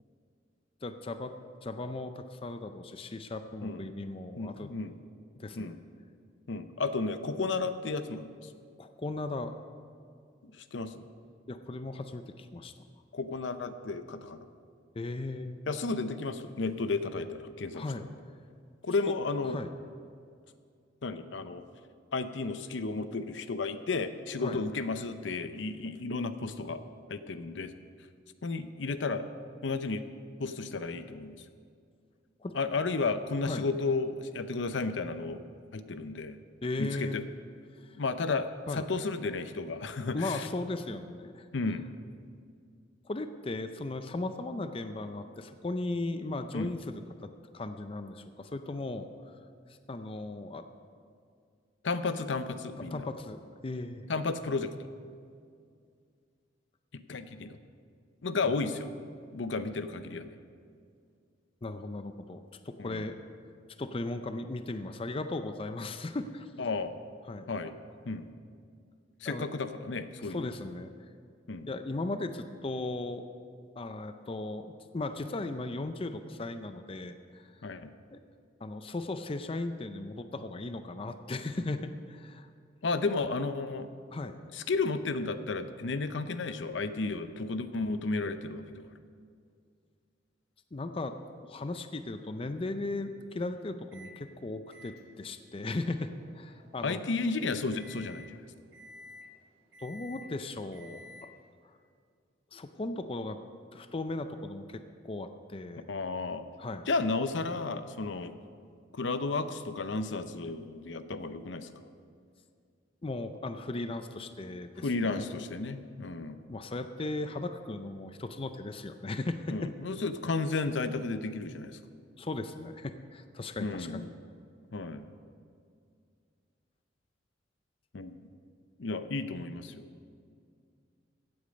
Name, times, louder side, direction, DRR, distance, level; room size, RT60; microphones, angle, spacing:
voice 1, 0.8-1.3 1.6-4.7 5.3-5.8 8.8-9.5 11.5-12.8 14.9-15.6 17.7-18.0 19.1-19.2 19.5-19.7 24.4-24.6 32.4-32.5 33.4-33.7 36.6-37.3 37.8-38.0 38.7-38.9 40.1-41.5 43.1-47.3 47.5-49.3 49.9-50.6 52.9-54.1 58.4-58.5 61.6-63.2 63.8-66.5 67.3-67.5 69.3-69.5 70.2-70.9 71.7-73.2 73.8-77.5 78.1-78.2 78.6-82.5 84.1-84.4 90.7-91.1 91.4-97.0 99.8-101.0 102.5-103.4 103.7-105.8 106.6-106.8 113.0-115.3 116.4-119.7 122.2-124.1, left 2 dB, 30° left, 8 dB, 0.5 m, -37 dB
voice 2, 4.4-4.9 5.6-5.8 6.5-8.4 10.4-11.0 13.1-14.4 15.7-17.8 18.8-19.6 21.0-21.6 22.1-26.8 27.1-27.7 28.4-29.2 29.6-30.0 30.4-31.4 32.5-35.4 35.7-36.4 36.8-37.2 38.0-40.5 41.5-41.9 46.5-46.7 51.8-53.1 54.1-54.9 57.1-57.6 58.2-58.9 59.3-60.3 62.8-63.1 66.6-67.0 67.5-67.8 68.1-68.3 69.2-70.5 71.5-71.7 77.6-77.9 82.8-83.9 84.5-88.8 96.8-98.4 105.9-106.5 106.9-108.3 108.9-111.7 114.8-116.4 119.5-121.8 123.6-124.0 124.7-125.1 127.9-128.2 128.8-129.9, left 3 dB, 75° left, 11 dB, 0.6 m, -33 dB
Microwave oven, 93.9-94.2 94.7-101.5, left 2 dB, 60° right, 1.6 m, -53 dB
16.0 x 8.5 x 5.2 m, 2.2 s
head